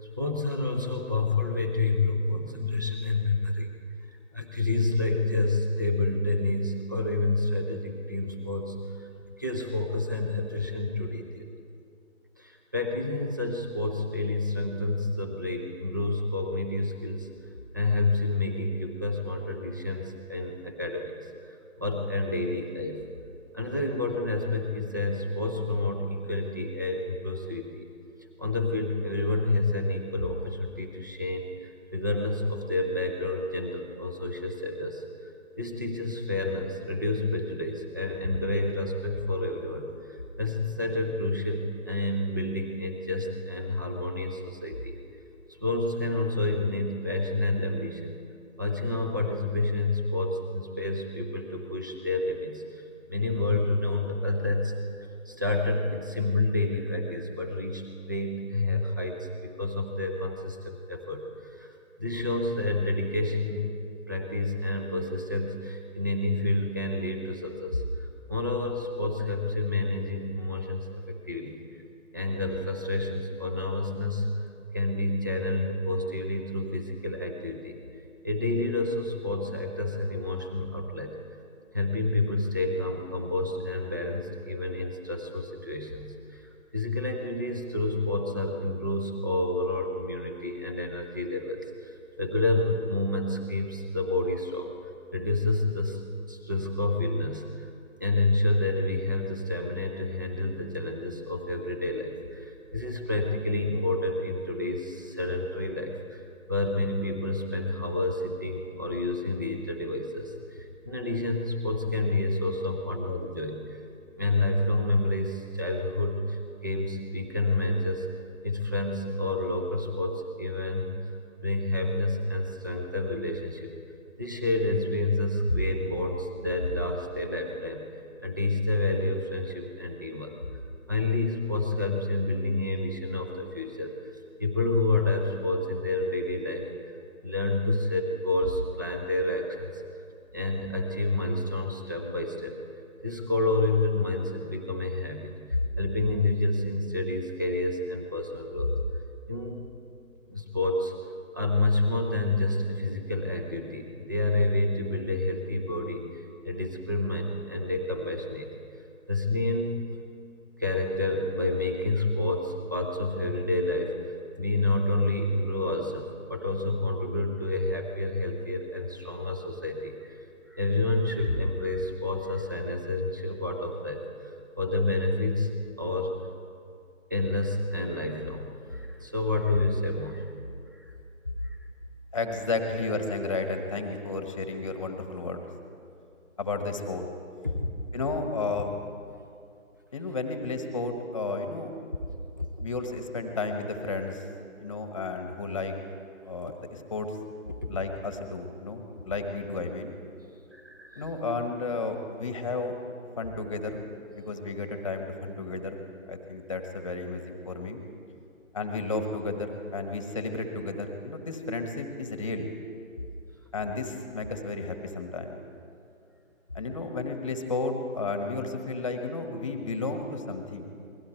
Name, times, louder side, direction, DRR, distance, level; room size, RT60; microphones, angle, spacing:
voice 1, 0.2-3.7 4.1-9.1 9.4-11.5 12.4-17.3 17.7-23.0 23.5-27.8 28.4-31.5 31.9-35.3 35.6-45.0 45.5-48.2 48.6-54.7 55.3-63.7 64.1-71.6 72.1-77.8 78.2-81.2 81.7-94.7 95.1-97.7 98.0-106.2 106.5-113.8 114.2-118.1 118.4-121.0 121.4-123.7 124.2-127.8 128.2-130.4 130.9-133.9 134.4-136.7 137.2-139.8 140.3-142.6 143.0-148.7 149.3-149.7 150.3-150.9 151.3-158.5 159.1-159.9 160.6-170.2 170.5-176.1 177.1-180.3 180.7-180.8 181.4-181.6 187.4-187.7 189.1-189.2 192.4-192.5 197.5-197.8 200.5-201.1, left 2 dB, 15° right, 3 dB, 0.8 m, -29 dB
sound 1, 110.6-111.2 111.8-112.5 113.1-113.7 114.3-114.9, equal, 75° right, 4.4 m, -50 dB
voice 2, 182.1-185.5 186.4-187.0 187.9-188.7 189.9-191.7 192.6-194.2 194.6-195.8 196.2-197.2 197.7-199.9 201.0-202.8 203.2-203.8 204.1-205.8 206.1-207.8 208.5-212.5 213.5-215.4 216.5-220.7, left 3 dB, 25° left, 6 dB, 1.3 m, -32 dB
28.5 x 21.5 x 4.6 m, 2.5 s
figure-of-eight pair, 165°, 41 cm